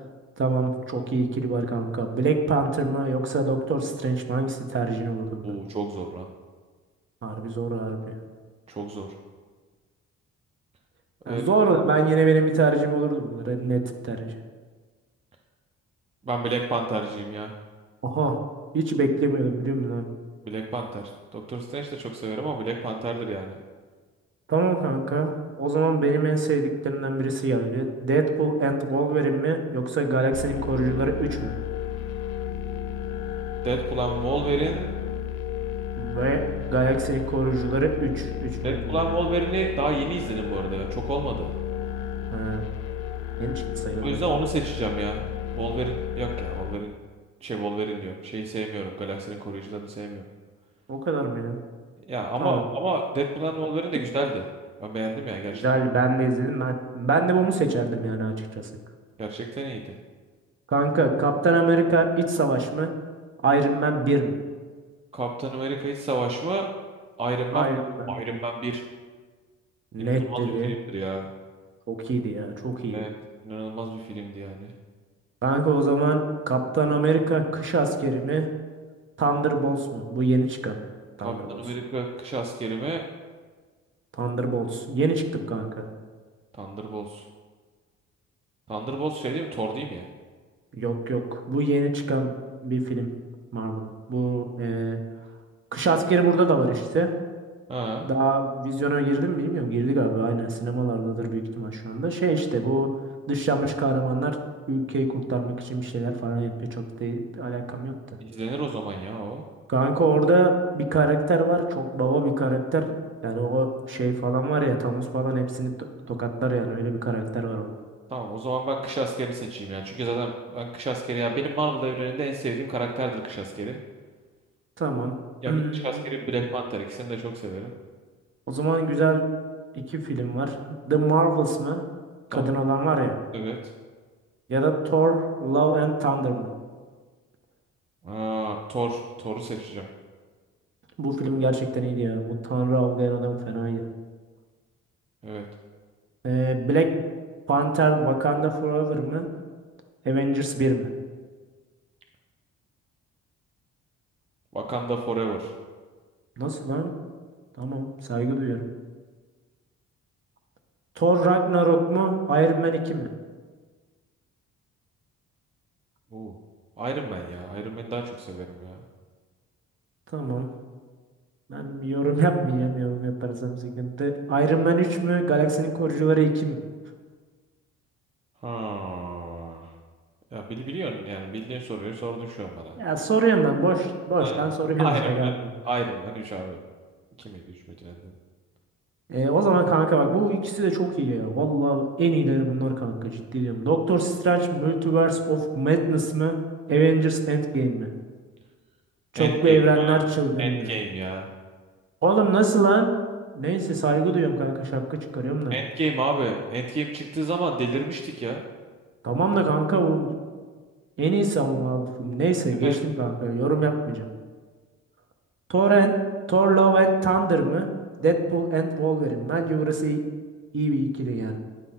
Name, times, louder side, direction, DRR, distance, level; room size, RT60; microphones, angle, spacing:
voice 1, 0.4-5.6 7.2-8.0 11.3-14.3 18.0-18.4 18.7-20.0 24.5-31.5 36.0-39.0 42.3-42.7 43.4-44.2 50.9-51.6 52.4-52.6 55.5-58.7 60.7-62.9 63.4-64.3 67.5-68.4 69.9-70.7 71.9-73.0 75.4-78.5 79.2-80.7 81.2-81.6 84.2-85.8 90.8-92.3 92.6-93.1 93.5-95.0 95.7-97.1 98.0-102.9 103.3-104.3 104.7-106.5 107.0-107.9 109.7-113.0 113.2-115.7 116.1-117.7 124.8-125.1 125.5-126.0 128.5-129.2 129.9-131.8 132.3-133.2 134.5-136.5 141.0-143.8 146.2-146.9 147.5-149.3 150.0-150.9 156.4-156.9 157.6-158.6 161.0-163.1 170.1-170.5 171.5-176.6 182.8-185.3 189.1-196.4 196.7-197.9 199.1-200.7 202.0-202.9 203.3-205.5 209.0-210.1 211.0-214.0 215.5-215.9 216.3-217.7 218.0-220.0 220.5-221.4, right 3 dB, 40° right, 6 dB, 0.8 m, -24 dB
voice 2, 5.4-6.3 8.7-9.1 11.3-11.7 16.2-17.6 20.4-23.6 33.6-34.9 38.6-41.5 44.0-45.2 45.5-46.9 47.4-50.2 52.1-54.4 54.8-55.6 59.2-60.0 65.1-66.7 67.2-67.7 68.1-68.8 70.0-71.3 72.9-73.1 73.4-74.7 81.2-83.0 86.6-87.3 88.7-90.1 97.7-98.1 108.2-109.4 118.1-123.8 125.4-127.7 132.3-132.5 133.3-133.7 138.0-139.9 145.2-145.5 154.5-155.5 166.1-166.4 166.8-168.8 178.4-179.8 180.3-182.8 184.2-184.4 184.8-185.3 185.6-186.6 187.2-188.1 199.2-200.0 200.4-201.3 205.5-208.4 212.6-212.7, right 3 dB, 20° right, 3 dB, 0.5 m, -30 dB
sound 1, 30.3-46.8, left 10 dB, 85° left, 0.5 m, -32 dB
9.4 x 3.8 x 4.2 m, 1.4 s
cardioid pair, 90°, 30 cm